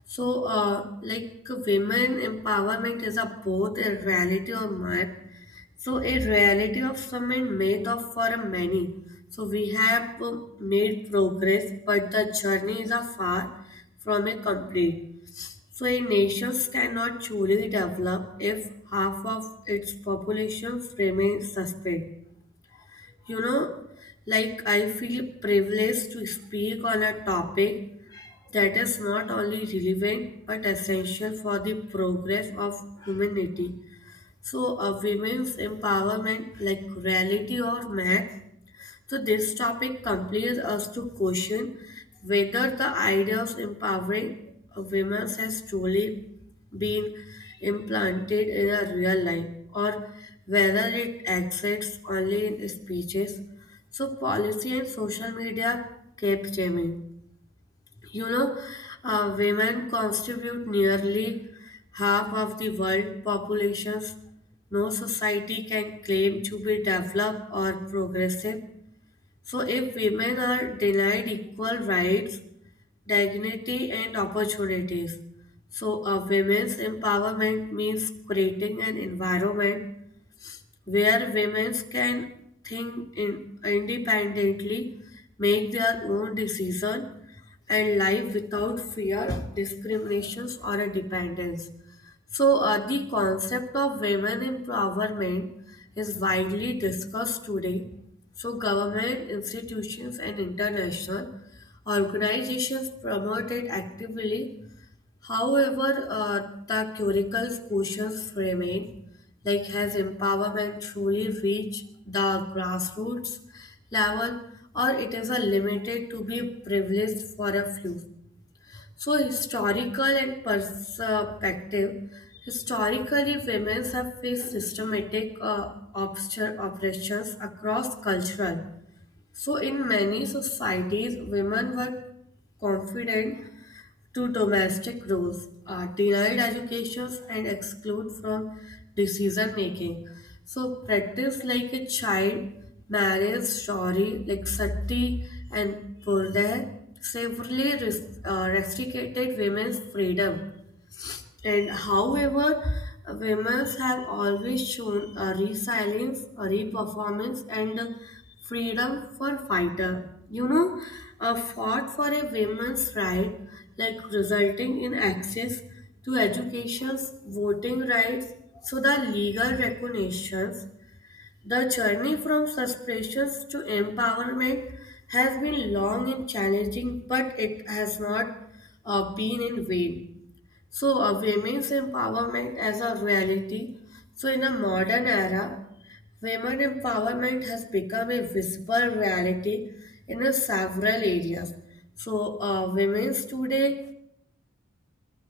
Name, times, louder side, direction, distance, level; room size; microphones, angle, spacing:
voice 1, 0.1-5.1 5.5-8.9 9.4-15.0 15.3-22.1 22.9-23.0 23.3-27.8 28.1-33.7 34.5-38.3 38.8-44.4 44.7-46.2 46.7-53.4 53.9-55.9 56.2-57.0 58.0-64.1 64.7-68.6 69.5-72.4 73.1-75.2 75.7-79.9 80.4-80.6 80.9-82.3 82.6-84.9 85.4-87.1 87.7-91.7 92.3-95.5 96.0-97.9 98.4-101.3 101.9-104.5 105.2-108.9 109.4-114.4 114.7-118.0 118.7-128.6 129.4-132.0 132.6-133.8 134.1-140.0 140.5-142.5 142.9-146.7 147.0-150.4 151.0-158.2 158.5-165.6 166.0-168.3 168.6-170.6 171.2-178.4 178.8-180.0 180.7-183.7 184.2-185.6 185.9-189.7 190.1-191.5 192.0-193.9, left 2 dB, 20° left, 3.0 m, -27 dB
28.5 x 23.5 x 4.6 m
head